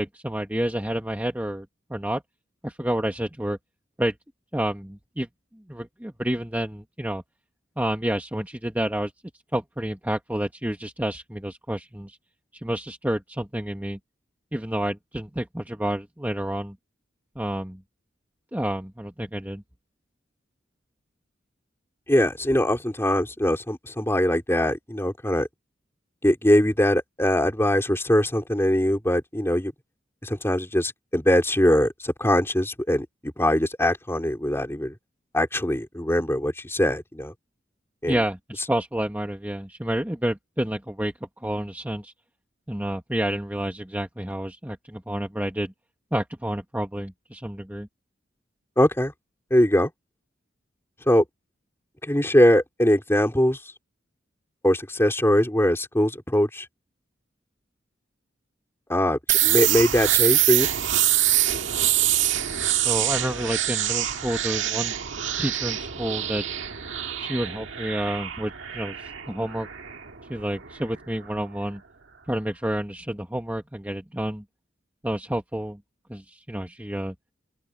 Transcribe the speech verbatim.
like some ideas I had in my head or or not. I forgot what I said to her, but I, um, ev- re- but even then, you know, um, yeah. So when she did that, I was it felt pretty impactful that she was just asking me those questions. She must have stirred something in me, even though I didn't think much about it later on. Um, um, I don't think I did. Yeah, so, you know, oftentimes, you know, some somebody like that, you know, kinda G gave you that, uh, advice or stir something in you, but, you know, you sometimes it just embeds your subconscious, and you probably just act on it without even actually remember what you said, you know? And Yeah, it's it's possible I might have. Yeah, she might have been been like a wake up call in a sense. And uh, but yeah, I didn't realize exactly how I was acting upon it, but I did act upon it probably to some degree. okay, there you go. So, can you share any examples or success stories where a school's approach, uh, made made that change for you? So I remember like in middle school, there was one teacher in school that she would help me uh with you know s- the homework. She'd like sit with me one on one, try to make sure I understood the homework and get it done. That was helpful because you know she uh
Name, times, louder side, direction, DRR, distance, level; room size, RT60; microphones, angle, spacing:
voice 1, 0.0-2.2 2.6-3.6 4.0-4.1 4.5-5.3 5.7-7.2 7.8-9.1 9.5-12.2 12.6-14.0 14.5-16.8 17.3-17.8 18.5-19.6 38.1-42.1 42.7-45.7 46.1-47.9 62.8-64.9 65.4-66.4 67.2-69.7 70.3-71.8 72.3-74.4 75.0-75.8 76.1-77.1, right 1 dB, 10° right, 1.5 m, -29 dB
voice 2, 22.1-25.5 26.2-29.7 30.2-35.0 35.3-37.3 38.0-38.2 48.8-49.1 49.5-49.9 51.1-51.3 52.0-53.6 54.6-56.7 58.9-60.7, left 1 dB, 15° left, 3.6 m, -22 dB
sound 1, 59.3-70.9, right 12 dB, 75° right, 1.8 m, -25 dB
open air
head